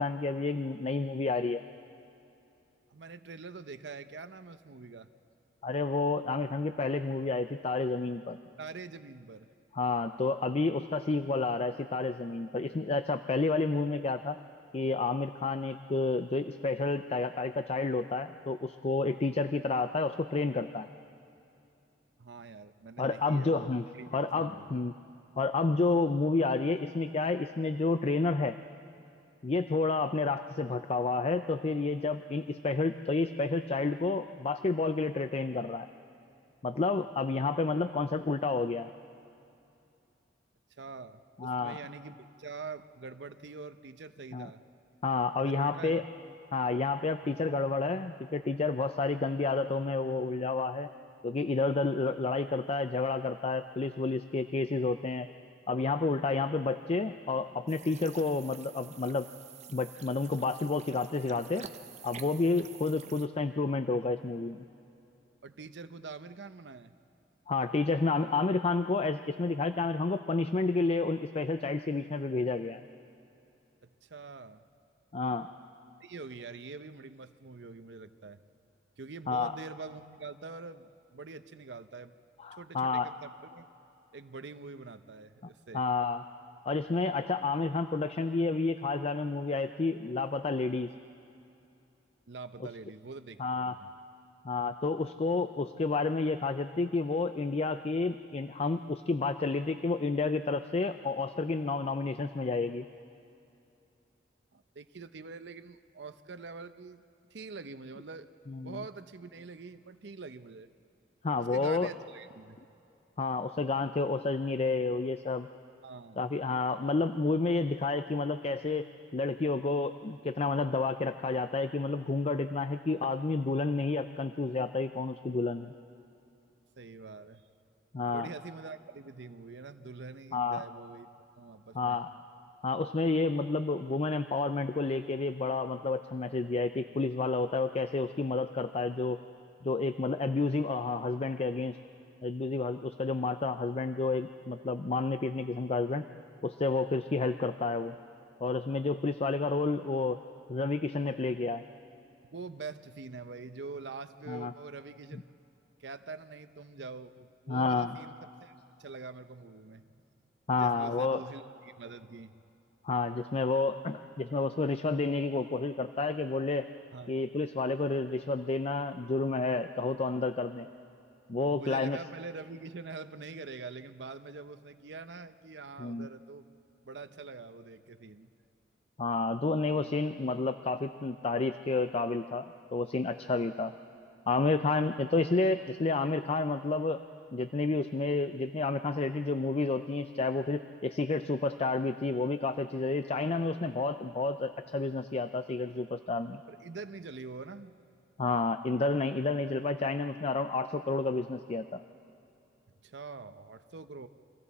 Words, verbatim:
खान की अभी एक नई मूवी आ रही है। मैंने ट्रेलर तो देखा है, क्या नाम है उस मूवी का? अरे वो आमिर खान की पहले एक मूवी आई थी तारे जमीन पर। तारे जमीन पर। हाँ, तो अभी उसका सीक्वल आ रहा है सितारे जमीन पर। इसमें अच्छा, पहली वाली मूवी में क्या था कि आमिर खान एक जो स्पेशल टाइप का चाइल्ड होता है तो उसको एक टीचर की तरह आता है, उसको ट्रेन करता है। हाँ यार, मैंने और अब जो हम्म, और अब हम्म, और अब जो मूवी आ रही है इसमें क्या है, इसमें जो ट्रेनर है ये थोड़ा अपने रास्ते से भटका हुआ है। तो फिर ये जब इन स्पेशल तो ये स्पेशल चाइल्ड को बास्केटबॉल के लिए ट्रेन कर रहा है। मतलब अब यहाँ पे मतलब कॉन्सेप्ट उल्टा हो गया है। अच्छा, उसमें हाँ यानी कि बच्चा गड़बड़ थी और टीचर सही हाँ था। हाँ अब ऐसा यहाँ पे दिखाया। हाँ यहाँ पे अब टीचर गड़बड़ है, क्योंकि टीचर बहुत सारी गंदी आदतों में वो उलझा हुआ है, क्योंकि इधर उधर ल- लड़ाई करता है, झगड़ा करता है, पुलिस वुलिस के केसेस होते हैं। अब यहाँ पे उल्टा है, यहाँ पे बच्चे और अपने टीचर को मतलब अब मतलब बच मतलब उनको बास्केटबॉल सिखाते सिखाते अब वो भी खुद खुद उसका इम्प्रूवमेंट होगा इस मूवी में। और टीचर खुद आमिर खान बना है। हाँ, टीचर्स में आमिर आमिर खान को ऐस- इसमें दिखाया कि आमिर खान को पनिशमेंट के लिए उन स्पेशल चाइल्ड के बीच में भी भेजा गया है। अच्छा, हाँ सही होगी यार, ये भी बड़ी मस्त मूवी होगी मुझे लगता है, क्योंकि ये बहुत देर हाँ बाद मूवी निकालता है और बड़ी अच्छी निकालता है। छोटे छोटे हाँ कंसेप्ट में एक बड़ी मूवी बनाता है इससे। हाँ और इसमें अच्छा आमिर खान प्रोडक्शन की अभी एक हाल फिलहाल में मूवी आई थी लापता लेडीज। लापता उस लेडीज वो तो देखी है मैंने। हाँ हाँ तो उसको उसके बारे में ये खासियत थी कि वो इंडिया के इन, हम उसकी बात चल रही थी कि वो इंडिया की तरफ से ऑस्कर की नॉ, नॉमिनेशंस में जाएगी। देखी तो थी मैंने, लेकिन ऑस्कर लेवल की ठीक लगी मुझे, मतलब हम्म, बहुत अच्छी भी नहीं लगी पर ठीक लगी मुझे। हाँ वो उसके गाने अच्छे लगे मुझे। हाँ उससे गाने थे ओ सजनी रे ये सब हाँ काफी। हाँ मतलब मूवी में ये दिखाया कि मतलब कैसे लड़कियों को कितना मतलब दबा के रखा जाता है, कि मतलब घूंघट इतना है कि आदमी दुल्हन में ही कंफ्यूज जाता है कि कौन उसकी दुल्हन है। सही बात है। थोड़ी हंसी हाँ मजाक वाली भी थी मूवी है ना, दुल्हन ही गायब हो हाँ गई दोनों आपस में। हाँ हाँ उसमें ये मतलब वुमेन एम्पावरमेंट को लेके भी बड़ा मतलब अच्छा मैसेज दिया है कि एक पुलिस वाला होता है वो कैसे उसकी मदद करता है, जो जो एक मतलब एब्यूजिव हस्बैंड के अगेंस्ट एब्यूजिव उसका जो मारता हस्बैंड, जो एक मतलब मारने पीटने किस्म का हस्बैंड, उससे वो फिर उसकी हेल्प करता है वो। और उसमें जो पुलिस वाले का रोल वो रवि किशन ने प्ले किया है। वो बेस्ट सीन है भाई, जो लास्ट पे वो हाँ रवि किशन कहता है ना नहीं तुम जाओ। वो वाला सीन हाँ सबसे अच्छा लगा मेरे को मूवी में, जिसमें हाँ वो उसने दूसरी लड़की की मदद की। हाँ जिसमें वो जिसमें वो उसको रिश्वत देने की को, कोशिश करता है कि बोले हाँ, कि पुलिस वाले को रि- रिश्वत देना जुर्म है, कहो तो अंदर कर दें। वो मुझे लगा क्लाइमेक्स। पहले रवि किशन हेल्प नहीं करेगा, लेकिन बाद में जब उसने किया ना कि हाँ उधर, तो बड़ा अच्छा लगा वो देख के सीन। हाँ तो नहीं वो सीन मतलब काफी तारीफ के काबिल था, तो वो सीन अच्छा भी था। आमिर खान तो इसलिए इसलिए आमिर खान मतलब जितनी भी उसमें जितनी आमिर खान से रिलेटेड जो मूवीज होती हैं, चाहे वो फिर एक सीक्रेट सुपरस्टार भी थी, वो भी काफी अच्छी चली। चाइना में उसने बहुत बहुत अच्छा बिजनेस किया था सीक्रेट सुपरस्टार में। पर इधर नहीं चली वो ना। हाँ इधर नहीं इधर नहीं चल पाया, चाइना में उसने अराउंड आठ सौ करोड़ का बिजनेस किया था। अच्छा, आठ सौ करोड़।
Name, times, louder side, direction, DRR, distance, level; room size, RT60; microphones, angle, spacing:
voice 1, 0.0-1.6 5.6-8.4 9.7-14.4 14.7-20.9 23.0-23.8 24.1-24.9 25.4-28.6 29.4-35.9 36.6-38.9 41.4-41.8 44.3-44.5 45.0-46.0 46.5-50.9 51.2-55.3 55.7-59.2 59.7-61.7 62.0-64.6 67.5-72.8 75.1-75.5 79.3-79.5 82.4-83.1 85.7-86.2 86.7-90.9 93.4-93.7 94.4-102.8 108.5-108.8 111.2-111.9 113.2-115.5 116.2-118.9 119.1-125.7 127.9-128.3 130.3-130.6 131.7-132.1 132.6-139.2 139.6-141.8 142.2-146.0 146.4-147.9 148.4-150.2 150.5-151.6 154.3-154.5 157.5-157.9 160.5-161.2 162.8-166.7 167.1-170.7 171.3-172.0 175.8-176.1 179.0-182.5 182.7-183.7 184.3-187.0 187.3-196.4 198.2-201.8, left 3 dB, 35° left, 10 dB, 0.5 m, -30 dB
voice 2, 2.9-5.1 8.6-9.5 22.2-24.1 24.4-24.8 30.7-30.8 40.8-44.6 45.4-46.1 65.4-67.0 73.8-74.6 76.0-78.4 79.0-82.1 82.5-83.7 84.1-85.8 92.3-93.9 104.5-107.0 107.3-108.3 108.6-110.7 111.4-112.6 115.8-116.3 126.8-127.4 128.1-131.1 131.4-132.0 152.2-155.2 155.8-158.5 158.8-159.9 160.6-162.3 166.9-167.2 171.5-176.5 176.8-178.3 196.5-197.8 202.8-204.1, right 4 dB, 75° right, 10 dB, 0.7 m, -45 dB
sound 1, 57.7-63.3, right 7 dB, 40° right, 0.7 m, -49 dB
30.0 x 24.5 x 4.2 m, 2.7 s
head